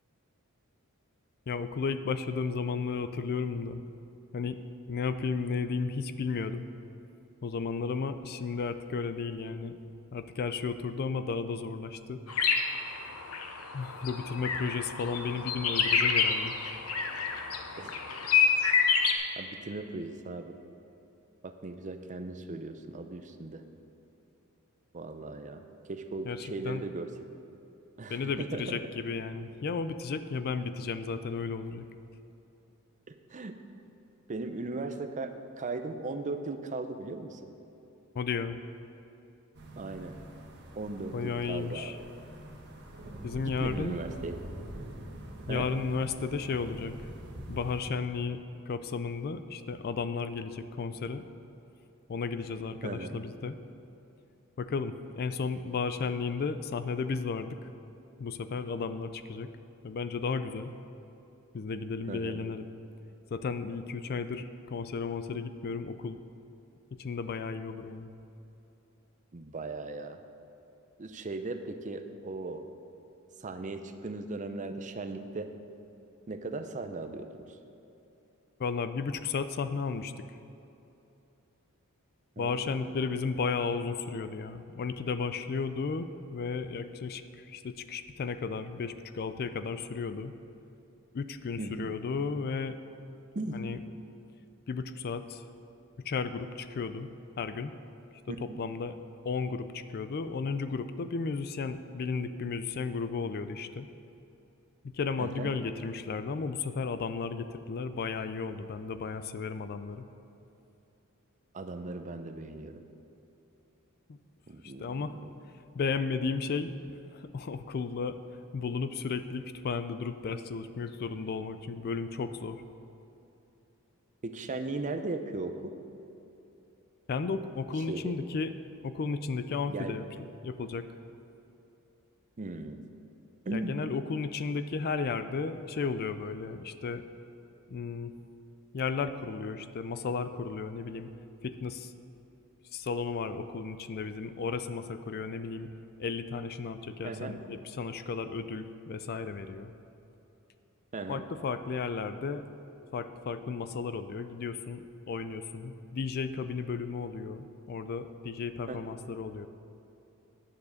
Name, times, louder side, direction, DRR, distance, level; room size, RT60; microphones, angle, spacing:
voice 1, 1.5-3.8 4.3-4.6 4.9-6.6 7.4-9.8 10.1-12.2 13.7-16.6 26.2-26.8 28.1-31.9 38.1-38.6 41.1-42.0 43.2-44.0 45.5-46.9 47.5-48.4 48.7-51.2 52.1-53.6 54.6-57.6 58.2-59.5 59.8-60.8 61.5-62.7 63.3-66.2 66.9-68.1 78.6-80.3 82.4-90.4 91.1-92.8 93.5-93.8 94.7-95.4 96.0-97.7 98.3-98.9 99.2-103.9 104.8-110.0 114.1-114.2 114.6-115.2 115.7-116.7 117.1-118.2 118.5-122.6 127.1-128.5 128.8-130.1 130.4-130.9 133.5-137.0 137.7-138.1 138.7-141.1 141.4-141.9 142.7-145.7 146.0-149.7 151.1-152.5 152.9-159.5, left 5 dB, 45° left, 11 dB, 0.4 m, -34 dB
sound 1, 12.3-19.1, left 6 dB, 85° left, 0.9 m, -28 dB
voice 2, 19.4-20.6 21.4-23.6 24.9-25.6 25.9-27.1 28.0-28.8 33.1-33.5 34.3-37.4 39.8-40.2 40.7-42.0 43.4-44.4 45.5-45.7 52.8-53.2 62.1-62.4 69.3-70.2 71.0-72.6 73.4-75.5 76.3-77.5 82.4-83.1 91.6-91.9 93.3-93.6 98.3-98.6 105.2-105.5 111.5-112.8 114.5-115.3 124.2-125.8 127.9-128.1 129.7-130.0 132.4-132.8 133.5-133.8 147.0-147.3 150.9-151.2 158.7-158.8, right 3 dB, 35° right, 8 dB, 0.5 m, -38 dB
sound 2, 39.5-47.9, right 1 dB, 55° right, 1.4 m, -44 dB
9.7 x 7.1 x 6.4 m, 2.9 s
head